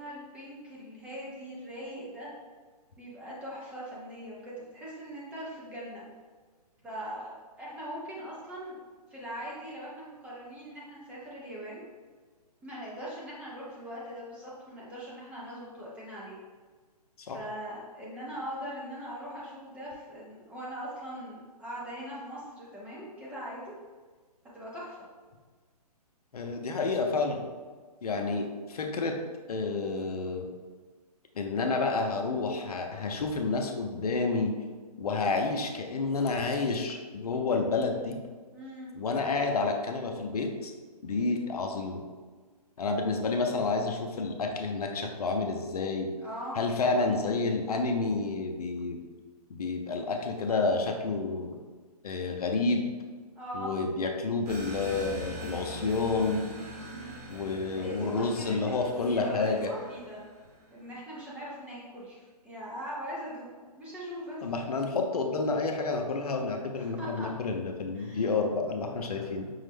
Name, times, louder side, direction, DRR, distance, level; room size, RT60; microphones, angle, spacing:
voice 1, 0.0-2.3 3.0-6.0 6.8-8.8 9.1-11.8 12.6-16.4 17.2-23.7 24.5-25.0 38.5-38.9 46.1-46.6 53.4-53.7 56.8-57.2 57.8-60.2 60.7-64.4 66.7-67.3 67.9-68.3 69.1-69.3, equal, 5° right, -7 dB, 0.5 m, -41 dB
voice 2, 26.3-27.4 28.0-29.2 29.5-30.5 31.3-34.5 35.0-38.2 39.0-40.7 41.0-42.0 42.8-46.1 46.6-49.0 49.5-51.6 52.0-52.8 53.5-56.4 57.3-59.7 64.4-69.5, left 3 dB, 70° left, 3 dB, 0.6 m, -29 dB
sound 1, 54.5-60.7, right 1 dB, 80° right, 1.3 m, -43 dB
5.5 x 2.1 x 3.3 m, 1.4 s
hypercardioid pair, 145°, 20 cm